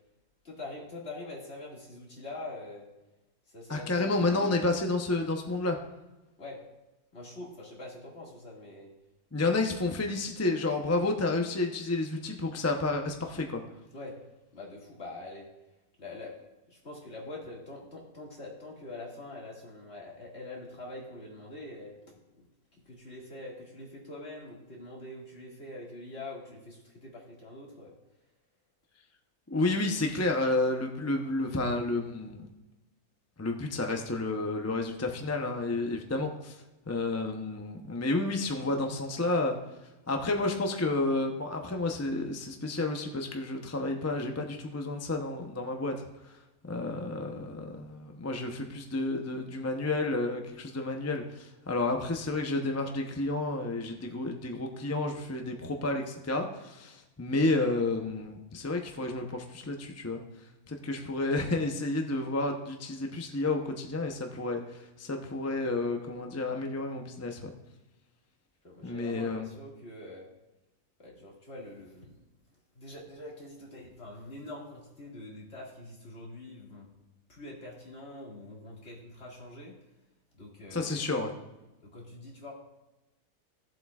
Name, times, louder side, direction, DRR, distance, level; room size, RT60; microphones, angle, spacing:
voice 1, 0.4-2.9 3.5-4.7 6.4-6.6 7.1-8.9 13.9-14.2 14.5-15.5 16.0-16.4 16.7-22.5 22.9-28.0 68.6-70.3 71.0-72.2 72.7-76.9 77.3-79.8 80.3-81.0 81.8-82.5, left 2 dB, 45° left, -3 dB, 2.4 m, -44 dB
voice 2, 3.7-5.8 9.3-13.6 29.5-32.4 33.4-36.6 36.9-39.6 40.1-45.9 46.7-60.2 60.7-67.5 68.8-69.5 80.7-81.3, left 2 dB, 20° left, 3 dB, 0.4 m, -30 dB
16.5 x 7.6 x 2.4 m, 1.0 s
omnidirectional pair, 1.6 m